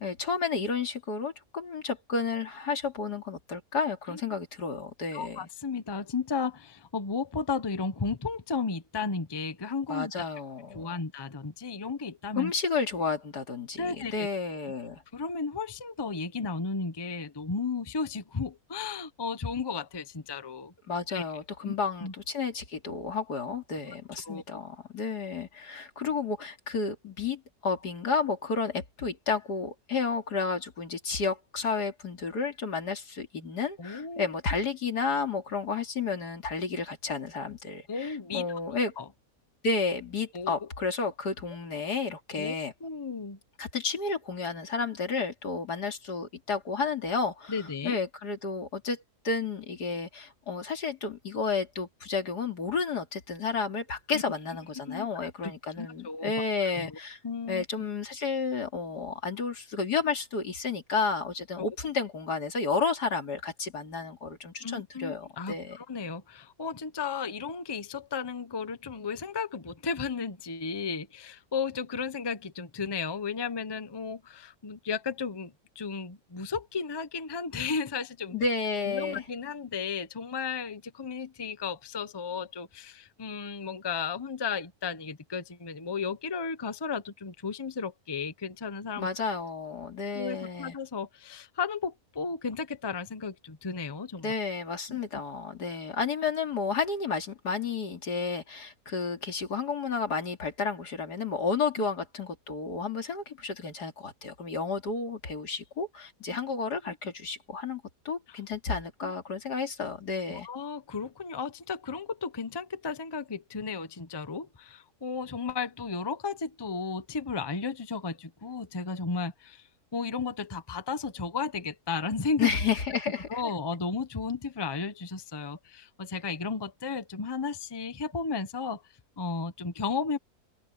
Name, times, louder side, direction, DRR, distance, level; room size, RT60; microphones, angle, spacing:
voice 1, 0.0-5.4 9.9-11.0 12.3-15.0 20.9-38.9 39.6-42.7 43.6-47.6 47.8-57.2 57.5-65.8 78.3-79.2 89.0-90.7 94.2-110.5 122.4-123.5, left 5 dB, 90° left, 3.2 m, -31 dB
voice 2, 5.1-10.1 10.7-12.5 13.8-14.3 15.1-20.7 21.1-21.2 21.6-21.7 22.0-22.1 24.2-24.4 33.8-34.3 37.9-38.6 39.0-39.1 40.3-40.7 42.4-42.5 42.8-43.4 47.5-48.0 54.1-54.2 54.9-56.3 56.6-57.0 57.2-57.6 64.6-78.4 78.8-89.1 90.1-94.3 94.9-95.0 106.9-107.0 108.3-108.4 109.0-109.1 110.4-119.7 119.9-122.5 123.3-128.8 129.2-130.2, left 5 dB, 20° left, 0.8 m, -34 dB
open air
omnidirectional pair, 1.7 m